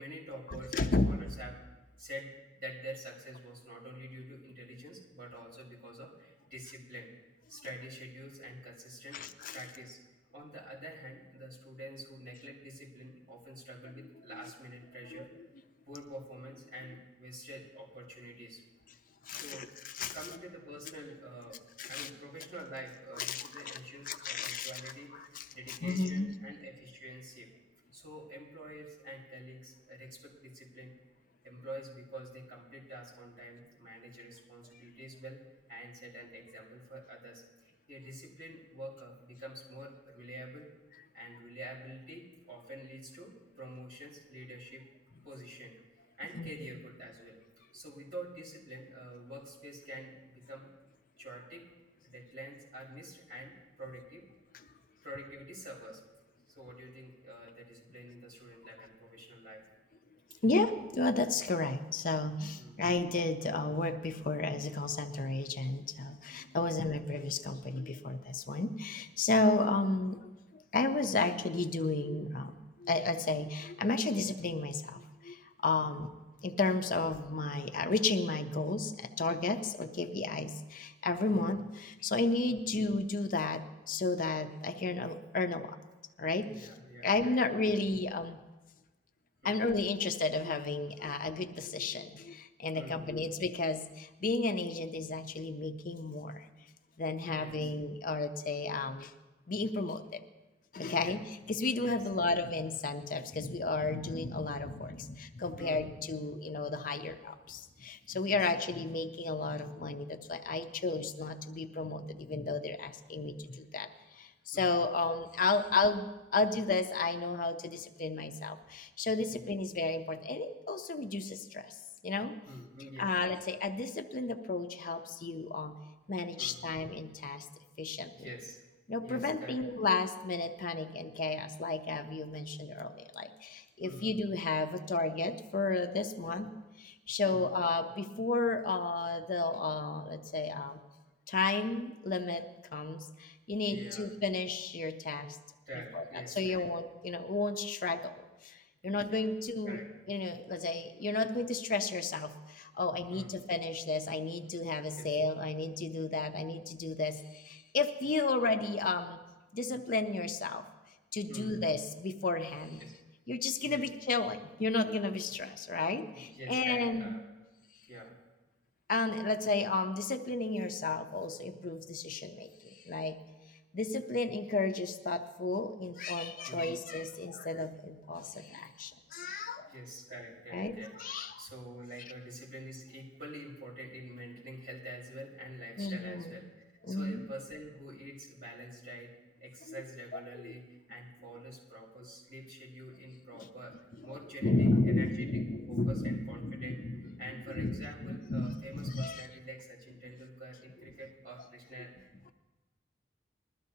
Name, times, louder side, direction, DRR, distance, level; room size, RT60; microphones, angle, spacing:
voice 1, 0.0-1.6 2.0-7.1 7.5-9.2 9.5-10.0 10.3-15.3 15.9-18.6 19.3-19.7 20.1-21.6 21.9-27.5 27.9-30.9 31.4-35.4 35.7-40.7 41.1-44.9 45.2-47.4 47.7-50.7 51.2-51.6 52.0-54.2 55.0-56.0 56.5-59.6 62.6-62.8 66.6-66.7 75.8-76.0 81.3-81.6 82.4-82.8 86.4-87.4 87.6-87.8 89.4-89.6 92.7-93.3 97.3-97.7 100.9-101.2 101.8-102.3 105.6-105.9 108.3-108.4 114.5-114.8 119.3-119.5 122.4-123.2 126.4-126.7 128.1-128.6 129.0-129.6 133.8-134.2 137.2-137.5 143.7-144.1 145.7-146.7 148.8-149.3 149.6-149.8 153.1-153.3 155.0-155.2 161.3-161.6 162.8-163.0 163.6-163.9 165.2-165.3 166.1-167.2 167.8-168.1 176.4-176.7 179.2-179.3 179.6-189.1 189.4-195.3 195.7-202.1, equal, 50° right, -5 dB, 4.3 m, -47 dB
voice 2, 0.7-1.1 9.1-9.6 19.3-19.6 20.0-20.1 21.8-22.1 23.2-23.8 24.1-24.7 25.3-26.3 46.4-46.5 60.4-70.3 70.7-72.5 72.8-76.1 76.4-85.8 86.2-86.7 87.0-88.4 89.4-96.5 97.0-99.1 99.5-100.2 100.7-101.2 101.5-113.9 114.2-116.1 116.3-121.8 122.0-122.3 123.0-125.7 126.1-127.5 127.8-128.3 128.9-136.5 136.8-140.8 141.3-142.4 142.7-145.3 145.9-148.6 148.8-149.8 150.1-159.2 159.5-160.6 161.1-162.8 163.3-167.1 168.9-173.2 173.7-179.7 180.5-181.5 185.8-186.3 186.9-187.2 194.4-196.7 197.6-197.7 198.0-199.2, left 3 dB, 50° left, 6 dB, 0.6 m, -33 dB
20.5 x 13.0 x 2.8 m, 1.1 s
head